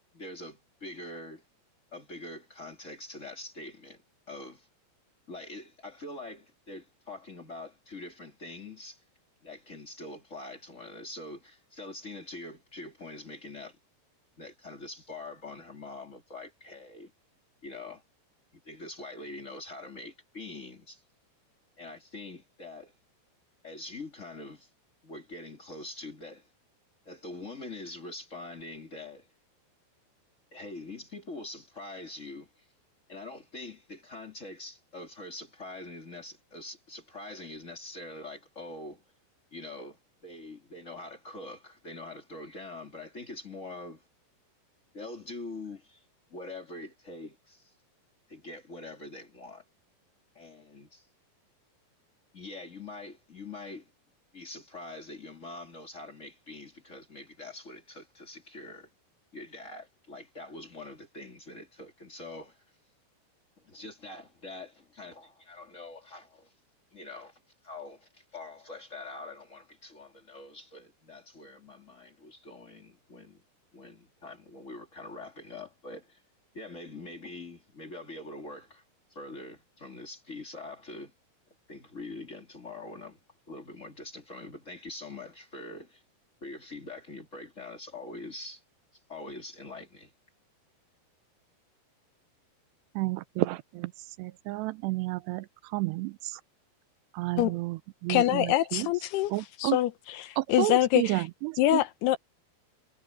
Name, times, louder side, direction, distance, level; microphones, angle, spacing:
voice 1, 0.1-1.4 1.9-4.0 4.3-4.7 5.3-9.0 9.4-13.8 14.4-17.1 17.6-18.0 18.5-21.0 21.8-22.9 23.6-24.7 25.0-26.5 27.0-29.3 30.5-32.6 33.1-39.0 39.5-44.0 44.9-46.0 46.3-47.7 48.3-49.6 50.3-51.1 52.3-53.9 54.3-58.9 59.3-62.6 63.6-66.5 66.9-67.4 67.6-73.4 73.7-76.2 76.5-78.8 79.1-81.1 81.7-83.2 83.5-86.0 86.4-88.6 89.1-90.1, left 2 dB, 25° left, 1.9 m, -44 dB
voice 2, 93.0-93.9 94.2-96.4 97.1-98.9 99.3-99.8 100.4-101.8, right 20 dB, 80° right, 2.8 m, -31 dB
voice 3, 98.1-99.3 99.6-99.9 100.2-101.2 101.6-102.2, left 14 dB, 75° left, 2.7 m, -25 dB
omnidirectional pair, 4.9 m